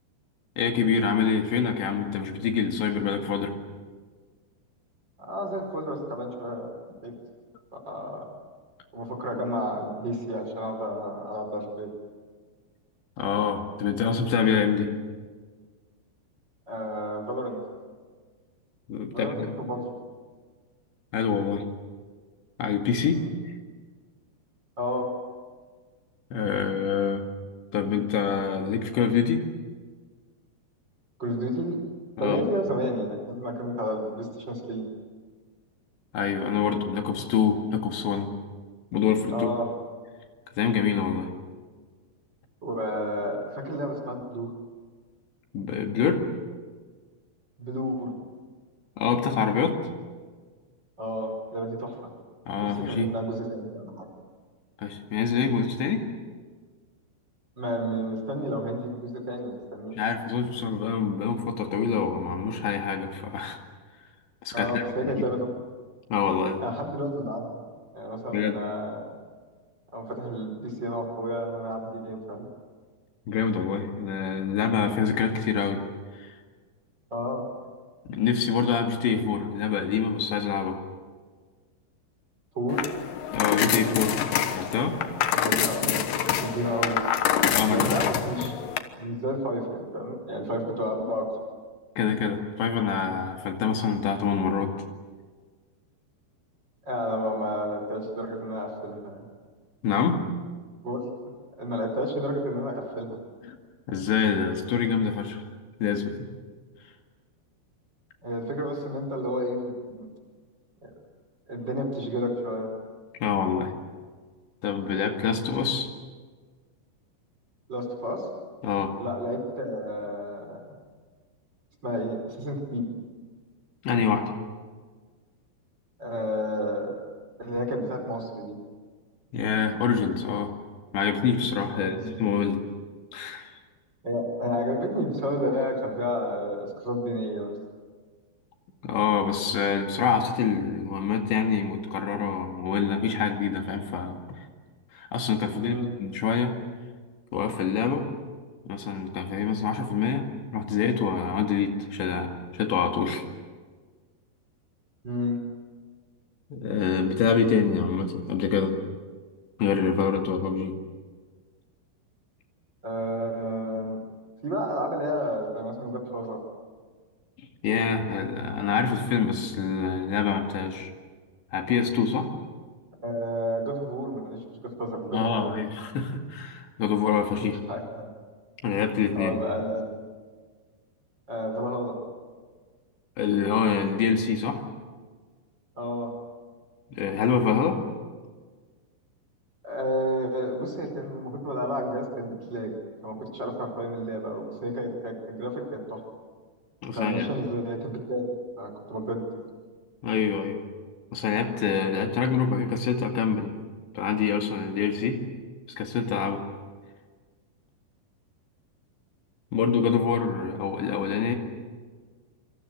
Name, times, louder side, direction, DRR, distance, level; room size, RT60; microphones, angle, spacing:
voice 1, 0.6-3.5 13.2-14.9 18.9-19.6 21.1-21.6 22.6-23.5 26.3-27.2 27.7-29.5 32.2-32.4 36.1-38.3 38.9-39.5 40.6-41.3 45.5-46.3 49.0-49.8 52.5-53.1 54.8-56.1 60.0-63.6 64.4-65.1 66.1-66.6 68.3-68.6 73.3-75.8 76.1-76.4 78.1-80.8 83.3-84.2 84.5-85.0 87.5-88.0 92.0-94.7 99.8-100.3 103.5-103.6 103.9-105.4 105.8-106.3 113.2-113.7 114.6-115.9 118.6-118.9 123.8-124.3 129.3-130.5 130.9-132.6 133.1-133.5 138.8-144.5 144.9-146.6 147.3-148.1 148.6-153.2 156.5-158.8 159.6-160.8 167.6-170.9 171.5-172.3 175.1-177.6 178.6-179.4 183.2-184.7 186.9-187.8 196.8-197.3 200.0-200.6 201.1-203.5 203.9-205.3 205.8-206.4 209.5-211.4, left 6 dB, 80° left, 4 dB, 4.5 m, -26 dB
voice 2, 5.2-6.7 7.0-7.1 7.9-8.3 8.9-11.9 16.7-17.6 19.1-20.0 23.1-23.3 24.8-25.1 31.2-31.8 32.2-34.8 39.3-39.7 42.6-44.5 47.6-48.1 51.0-52.0 52.6-54.1 57.6-59.9 64.5-65.5 66.6-67.6 67.9-69.0 69.9-72.5 77.1-77.5 82.5-82.9 85.3-87.0 87.7-88.5 89.0-91.3 96.9-99.2 100.8-101.1 101.6-103.2 108.2-110.1 110.8-110.9 111.5-112.7 117.7-118.3 119.0-120.8 121.8-122.9 126.0-127.0 127.4-128.6 131.7-132.1 134.0-137.6 145.6-146.0 155.0-155.4 162.8-164.0 164.4-166.4 173.0-175.5 177.4-178.1 179.1-180.0 181.3-182.0 185.8-186.1 189.6-192.7 193.0-196.0 196.9-198.3 198.6-199.3, equal, 25° right, 3 dB, 5.4 m, -31 dB
sound 1, 82.7-88.8, left 10 dB, 65° left, 2.6 m, -26 dB
28.0 x 26.0 x 7.9 m, 1.5 s
omnidirectional pair, 5.0 m